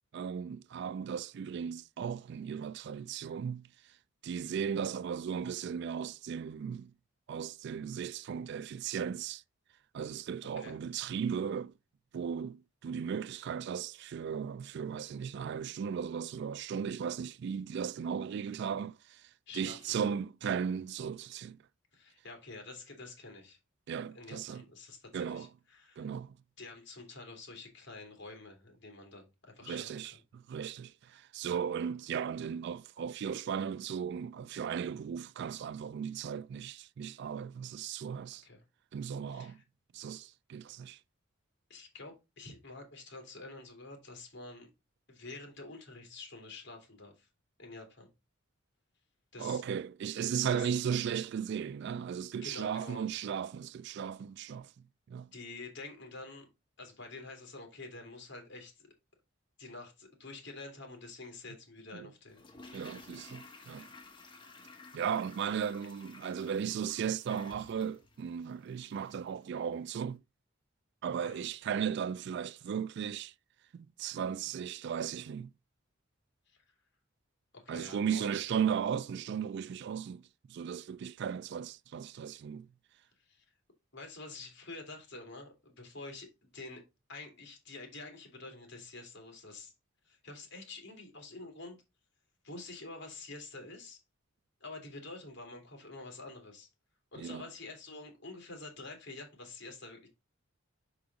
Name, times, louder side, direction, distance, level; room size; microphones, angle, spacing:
voice 1, 0.1-3.7 4.2-6.9 7.3-9.4 9.9-11.7 12.1-19.2 19.5-21.6 23.9-24.6 25.1-25.5 26.0-26.4 29.6-38.4 38.9-39.6 39.9-41.0 49.4-54.7 55.1-55.3 61.9-62.1 62.7-63.9 64.9-70.2 71.0-73.3 73.7-75.5 77.7-80.2 80.5-82.7 97.2-97.5, right 7 dB, 55° right, 0.3 m, -36 dB
voice 2, 19.5-20.0 21.9-23.6 24.1-26.1 26.6-30.2 38.4-38.6 39.3-39.6 41.7-44.7 45.1-47.3 47.6-48.1 49.3-49.6 50.5-50.7 52.4-53.1 55.3-56.5 56.8-58.9 59.6-62.4 71.2-71.4 76.5-76.6 77.5-78.3 83.2-83.4 83.9-86.8 87.1-89.7 90.0-91.8 92.4-94.0 94.6-96.7 97.1-100.1, left 3 dB, 60° left, 2.6 m, -48 dB
Toilet flush, 62.3-69.4 69.6-69.7, left 3 dB, 25° left, 1.3 m, -54 dB
5.9 x 4.9 x 3.9 m
head